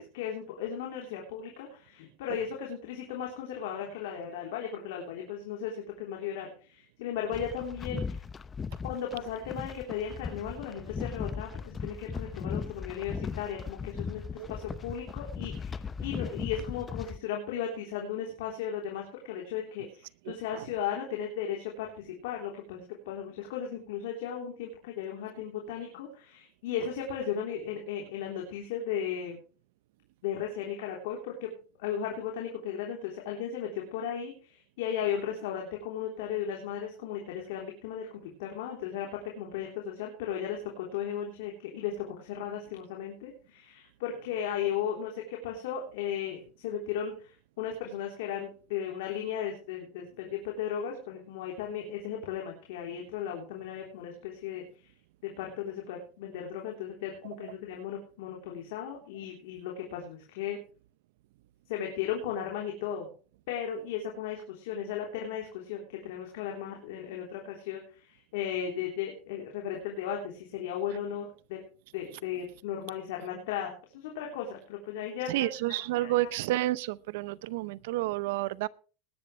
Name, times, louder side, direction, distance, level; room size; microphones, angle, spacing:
voice 1, 0.0-8.2 8.8-29.4 30.2-31.5 31.8-54.7 55.2-60.6 61.7-63.1 63.5-71.6 71.9-76.3, left 8 dB, 80° left, 3.3 m, -36 dB
sound 1, 7.3-17.2, left 5 dB, 20° left, 0.6 m, -38 dB
voice 2, 20.3-20.6 75.3-78.7, right 17 dB, 80° right, 0.6 m, -30 dB
20.0 x 10.5 x 3.2 m
supercardioid pair, 125°, 0 cm